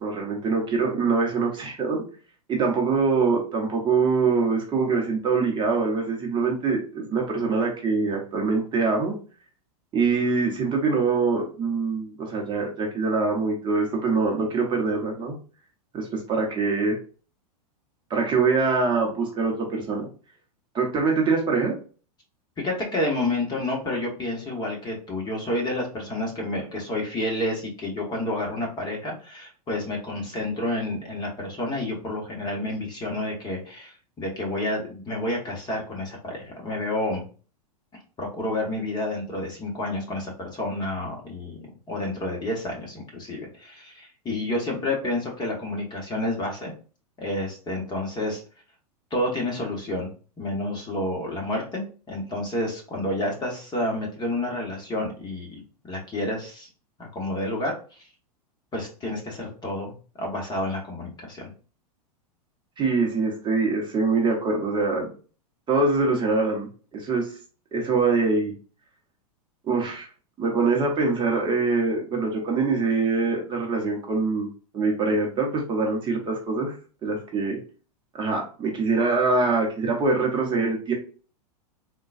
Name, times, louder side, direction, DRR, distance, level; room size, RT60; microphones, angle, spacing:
voice 1, 0.0-2.0 2.5-9.1 9.9-15.3 15.9-17.0 18.1-20.1 20.7-21.7 62.8-65.1 65.7-66.7 66.9-67.4 67.7-68.5 69.7-70.1 70.4-74.5 74.7-76.8 77.0-77.6 78.2-80.9, right 4 dB, 25° right, 0 dB, 0.8 m, -24 dB
voice 2, 22.6-37.2 38.2-46.7 47.2-48.4 49.1-50.1 50.4-56.7 57.0-57.7 58.7-61.5, left 1 dB, 20° left, 0 dB, 1.1 m, -29 dB
3.7 x 2.2 x 2.5 m, 0.38 s
hypercardioid pair, 120°, 20 cm